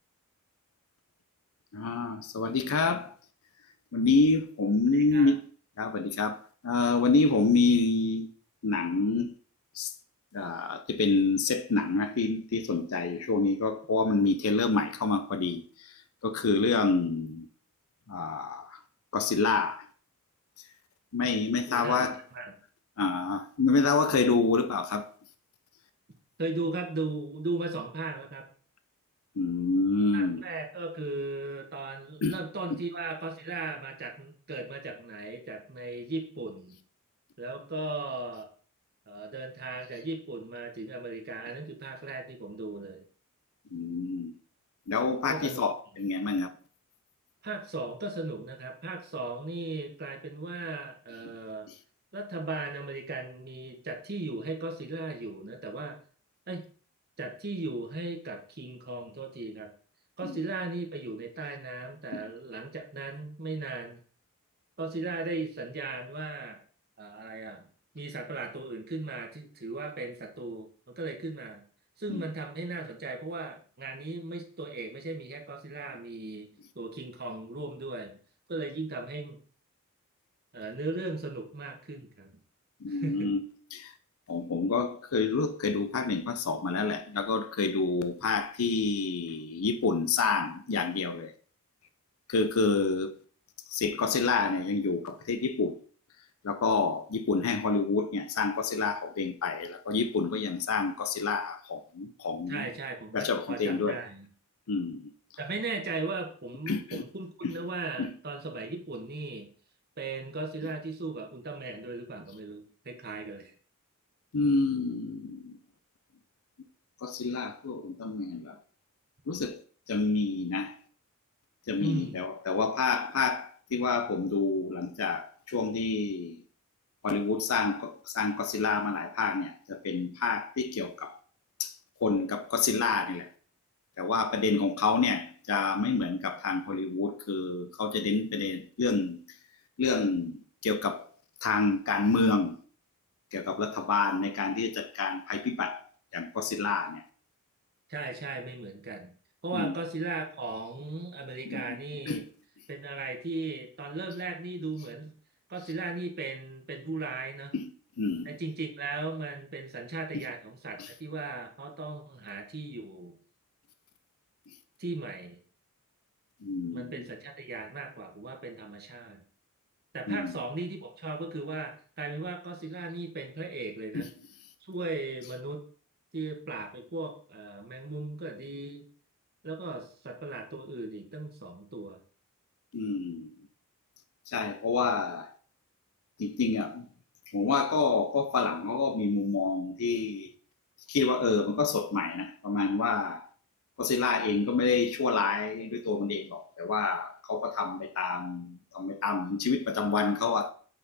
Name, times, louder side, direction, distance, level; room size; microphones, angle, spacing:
voice 1, 1.7-3.1 3.9-5.4 5.8-8.3 8.6-9.3 9.7-9.9 10.3-17.5 18.1-18.8 19.1-19.9 21.1-22.2 23.0-25.1 29.4-30.4 32.2-32.4 43.7-44.3 44.9-46.5 60.2-60.4 62.1-62.2 72.1-72.2 82.8-83.9 84.3-91.3 92.3-93.2 93.7-95.8 96.4-102.7 103.1-104.0 104.7-105.1 106.7-107.0 107.4-107.5 108.0-108.1 114.3-115.6 117.0-118.6 119.3-119.6 119.9-120.8 121.7-126.4 127.0-131.2 131.6-131.7 132.0-133.3 134.0-139.2 139.8-141.1 141.4-142.6 143.3-145.8 146.1-147.0 149.5-149.7 151.5-151.8 152.1-152.2 157.5-157.7 158.0-158.3 160.1-160.2 160.8-160.9 166.4-166.9 170.1-170.4 173.9-174.1 182.7-183.3 184.3-185.3 186.2-186.9 187.3-190.3 190.9-193.3 193.8-200.5, left 4 dB, 75° left, 0.6 m, -28 dB
voice 2, 4.9-5.3 21.7-22.5 26.4-28.5 30.1-36.8 37.4-38.5 39.1-43.0 45.3-45.6 47.4-51.7 52.1-56.0 56.5-56.6 57.2-59.7 60.2-64.0 64.8-66.6 67.0-67.7 67.9-71.6 72.0-76.5 76.7-78.2 78.5-79.4 80.5-82.3 82.9-83.3 102.5-104.3 105.4-109.5 110.0-113.5 121.8-122.2 147.9-149.1 149.4-152.2 152.7-155.1 155.5-157.5 158.2-163.2 164.8-165.4 166.7-169.2 169.9-174.1 174.6-175.6 176.1-178.8 179.4-182.0, right 3 dB, 45° right, 1.3 m, -37 dB
8.0 x 4.4 x 4.1 m
head